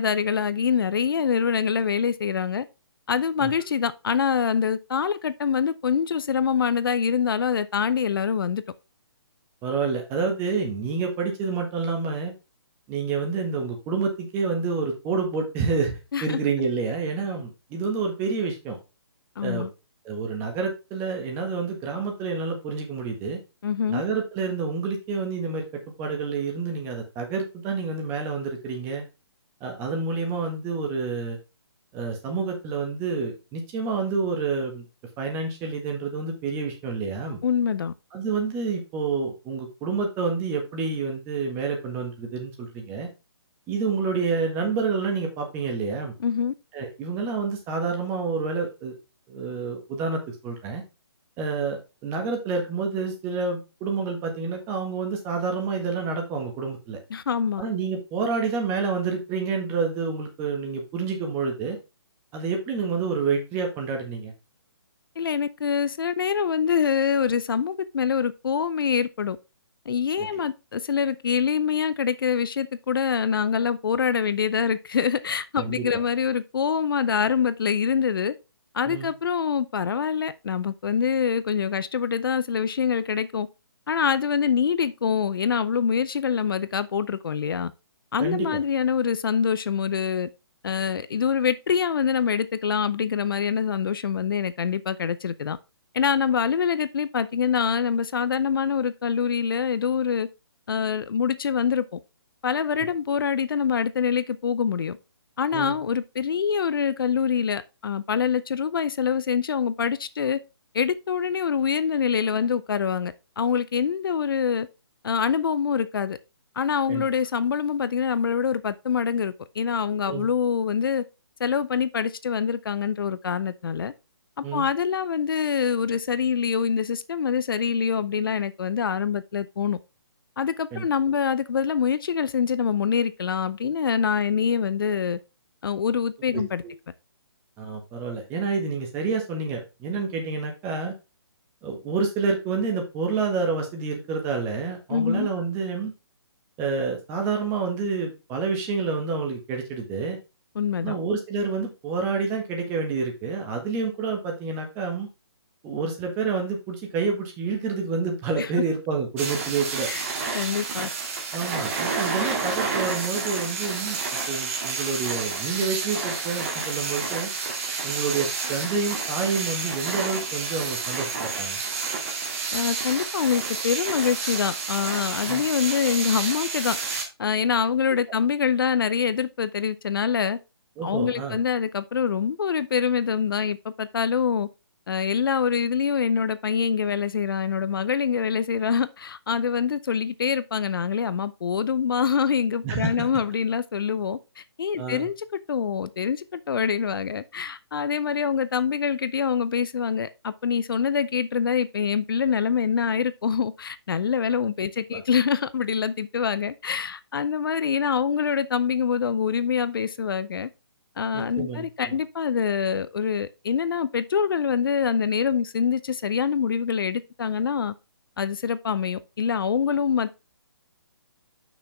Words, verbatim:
தாரிகளாகி நெறைய நிறுவனங்கள்ல வேலை செய்றாங்க. அது ம். மகிழ்ச்சி தான். ஆனா, அந்த காலகட்டம் வந்து கொஞ்சம் சிரமமானதா இருந்தாலும், அத தாண்டி எல்லாரும் வந்துட்டோம். பரவால்ல. அதாவது நீங்க படிச்சது மட்டும் இல்லாம, நீங்க வந்து இந்த உங்க குடும்பத்துக்கே வந்து ஒரு கோடு போட்டு இருக்கிறீங்க இல்லையா? ஏன்னா, இது வந்து ஒரு பெரிய விஷயம். அ ஆமா. ஒரு நகரத்துல என்னாது வந்து கிராமத்துல என்னால புரிஞ்சுக்க முடியுது. ம்ஹ்ம். நகரத்துல இருந்த உங்களுக்கே வந்து இந்த மாரி கட்டுப்பாடுகள்ல இருந்து நீங்க அத தகர்த்து தான் நீங்க வந்து மேல வந்திருக்கிறீங்க. அ அதன் மூலியமா வந்து ஒரு அ சமூகத்துல வந்து நிச்சயமா வந்து ஒரு ஃபைனான்ஷியல் இதுன்றது வந்து பெரிய விஷயம் இல்லையா? உண்மதான். அது வந்து இப்போ உங்க குடும்பத்த வந்து எப்படி வந்து மேல கொண்டு வந்திருக்குதுன்னு சொல்றீங்க. இது உங்களுடைய நண்பர்கள்லாம் நீங்க பார்ப்பீங்க இல்லையா? ம்ஹ்ம். அ இவங்கலாம் வந்து சாதாரணமா ஒரு வேள அ அ உதாரணத்துக்கு சொல்றேன். அ நகரத்துல இருக்கும்போது சில குடும்பங்கள் பார்த்தீங்கன்னாக்கா, அவங்க வந்து சாதாரணமா இதெல்லாம் நடக்கும் அவங்க குடும்பத்துல. ஆமா. ஆனா நீங்க போராடி தான் மேல வந்திருக்கிறீங்கன்றது உங்களுக்கு நீங்க புரிஞ்சுக்கும் பொழுது, அத எப்படி நீங்க வந்து ஒரு வெற்றியா கொண்டாடுனீங்க? இல்ல எனக்கு சில நேரம் வந்து ஒரு சமூகத்து மேல ஒரு கோவமே ஏற்படும். ஏன் சரி. மத் சிலருக்கு எளிமையா கிடைக்கிற விஷயத்துக்கு கூட நாங்கலாம் போராட வேண்டியதா இருக்கு. அப்படிங்கிற கண்டிப்பா. மாரி ஒரு கோவமா அது ஆரம்பத்துல இருந்தது. ம். அதுக்கப்புறம் பரவால்ல. நமக்கு வந்து கொஞ்சம் கஷ்டப்பட்டு தான் சில விஷயங்கள் கிடைக்கும். ஆனா அது வந்து நீடிக்கும். ஏன்னா அவ்ளோ முயற்சிகள் நம்ம அதுக்காக போட்டுருக்கோம் இல்லையா? அந்த கண்டிப்பா. மாதிரியான ஒரு சந்தோஷம், ஒரு இது ஒரு வெற்றியா வந்து நம்ம எடுத்துக்கலாம் அப்படிங்கிற மாதிரியான சந்தோஷம் வந்து எனக்கு கண்டிப்பா கிடைச்சிருக்கு தான். ஏன்னா நம்ம அலுவலகத்திலே பார்த்தீங்கன்னா, நம்ம சாதாரணமான ஒரு கல்லூரியில ஏதோ ஒரு அ முடிச்சு வந்திருப்போம். பல ம். வருடம் போராடி தான் நம்ம அடுத்த நிலைக்கு போக முடியும். ஆனா, ம். ஒரு பெரிய ஒரு கல்லூரியில அ பல லட்சம் ரூபாய் செலவு செஞ்சு அவங்க படிச்சுட்டு, எடுத்த உடனே ஒரு உயர்ந்த நிலையில வந்து உட்காருவாங்க. அவங்களுக்கு எந்த ஒரு அ அனுபவமும் இருக்காது. ஆனா, அவங்களுடைய கண்டிப்பா. சம்பளமும் பார்த்தீங்கன்னா, நம்மள விட ஒரு பத்து மடங்கு இருக்கும். ஏன்னா, அவங்க ம். அவ்ளோ வந்து செலவு பண்ணி படிச்சுட்டு வந்திருக்காங்கன்ற ஒரு காரணத்தினால. அப்போ ம். அதெல்லாம் வந்து ஒரு சரியில்லையோ, இந்த சிஸ்டம் வந்து சரியில்லையோ அப்டிலாம் எனக்கு வந்து ஆரம்பத்தில தோணும். அதுக்கப்புறம் கண்டிப்பா. நம்ப அதுக்கு பதிலா முயற்சிகள் செஞ்சு நம்ம முன்னேறிக்கலாம் அப்டின்னு நான் என்னையே வந்து அ ஒரு உத்வேகம் ஊக்குவிச்சு படுத்திக்குவேன். ஆ பரவால்ல. ஏன்னா இது நீங்க சரியா சொன்னீங்க. என்னன்னு கேட்டீங்கன்னாக்கா, அ ஒரு சிலருக்கு வந்து இந்த பொருளாதார வசதி இருக்கிறதால, ம்ஹ்ம். அவங்களால வந்து அ சாதாரணமா வந்து பல விஷயங்கள வந்து அவங்களுக்கு கிடைச்சிடுது. ஆனா உண்மதான். ஒரு சிலர் வந்து போராடி தான் கிடைக்க வேண்டியது இருக்கு. அதுலயும் கூட பார்த்தீங்கன்னாக்கா, ஒரு சில பேர வந்து புடிச்சு கைய புடிச்சு இழுக்கிறதுக்கு வந்து பல பேர் இருப்பாங்க குடும்பத்திலேயே கூட. கண்டிப்பா. ஆமா. இப்ப இதெல்லாம் தவிர்த்து வரும்பொழுது வந்து, ம் இப்போ உங்களுடைய நீங்க வெற்றி பெற்றேன் அப்படின்னு சொல்லும்பொழுது, உங்களுடைய தந்தையும், தாயும் வந்து எந்த அளவுக்கு வந்து அவங்க சந்தோஷப்பட்டாங்க? அ கண்டிப்பா அவங்களுக்கு பெரும் மகிழ்ச்சி தான். ஆ ம். அதுலயும் வந்து எங்க அம்மாக்கு தான். அ ஏன்னா அவங்களோட கண்டிப்பா. தம்பிகள் தான் நெறைய எதிர்ப்பு தெரிவிச்சனால, ஓஹோ! ஆ. அவங்களுக்கு வந்து அதுக்கப்புறம் ரொம்ப ஒரு பெருமிதம் தான். எப்ப பார்த்தாலும் அ எல்லா ஒரு இதுலயும் என்னோட பையன் இங்க வேலை செய்றான், என்னோட மகள் இங்க வேலை செய்றா, அது வந்து சொல்லிக்கிட்டே இருப்பாங்க. நாங்களே "அம்மா போதும்மா எங்க புராணம்" அப்படின்லாம் சொல்லுவோம். "ஏய் ஆ. தெரிஞ்சுக்கட்டும், தெரிஞ்சுக்கட்டும்" அப்படின்னுவாங்க. அதே மாரி அவங்க தம்பிகள் கிட்டயும் அவங்க பேசுவாங்க. "அப்ப நீ சொன்னத கேட்டிருந்தா, இப்ப என் பிள்ளை நிலைமை என்ன ஆயிருக்கும்? நல்ல வேளை உன் பேச்ச கண்டிப்பா. கேட்கல" அப்படிலாம் திட்டுவாங்க. அந்த மாதிரி ஏன்னா அவங்களோட தம்பிங்கும்போது அவங்க உரிமையா பேசுவாங்க. ஆ அந்த நிச்சயமா, மாரி நிச்சயமா. கண்டிப்பா அது ஒரு என்னன்னா, பெற்றோர்கள் வந்து அந்த நேரம் சிந்திச்சு சரியான முடிவுகள எடுத்துட்டாங்கன்னா, அது சிறப்பா அமையும். இல்ல அவங்களும் மத்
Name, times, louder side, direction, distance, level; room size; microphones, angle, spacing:
voice 1, 0.0-2.7 3.1-8.6 16.1-16.4 19.4-19.7 23.6-24.0 37.4-37.9 46.2-46.5 57.1-57.6 65.2-69.4 69.9-78.3 78.7-83.5 83.9-87.7 88.1-90.3 90.6-95.6 95.9-100.3 100.7-102.0 102.4-105.0 105.4-110.4 110.7-114.7 115.0-116.2 116.6-121.0 121.4-123.9 124.4-129.8 130.4-135.2 135.6-136.6 144.9-145.3 150.6-151.0 158.4-158.5 159.9-160.1 160.3-160.9 172.5-180.4 180.8-184.5 184.9-210.5 211.0-217.7 218.2-220.1, left 7 dB, 55° left, 0.5 m, -25 dB
voice 2, 9.6-12.3 12.9-18.8 19.4-19.7 20.0-23.4 23.9-29.0 29.6-31.4 31.9-34.8 35.2-37.4 38.1-43.1 43.7-46.1 46.7-48.9 49.3-50.8 51.4-57.0 57.6-61.8 62.3-64.3 70.2-70.4 75.6-75.8 78.9-79.1 88.2-88.5 105.5-105.8 116.9-117.0 120.1-120.3 124.4-124.7 130.7-130.8 136.3-136.7 137.6-140.9 141.6-145.9 146.6-150.2 150.8-155.1 155.6-159.9 161.3-164.0 164.3-167.3 167.8-171.1 171.4-171.6 175.3-175.4 180.8-181.4 192.6-193.1 194.8-195.1 204.6-205.0 211.1-212.0, right 4 dB, 15° right, 1.6 m, -28 dB
sound 1, 159.2-177.0, right 4 dB, 30° right, 2.0 m, -30 dB
6.7 x 6.1 x 3.4 m
hypercardioid pair, 155°, 14 cm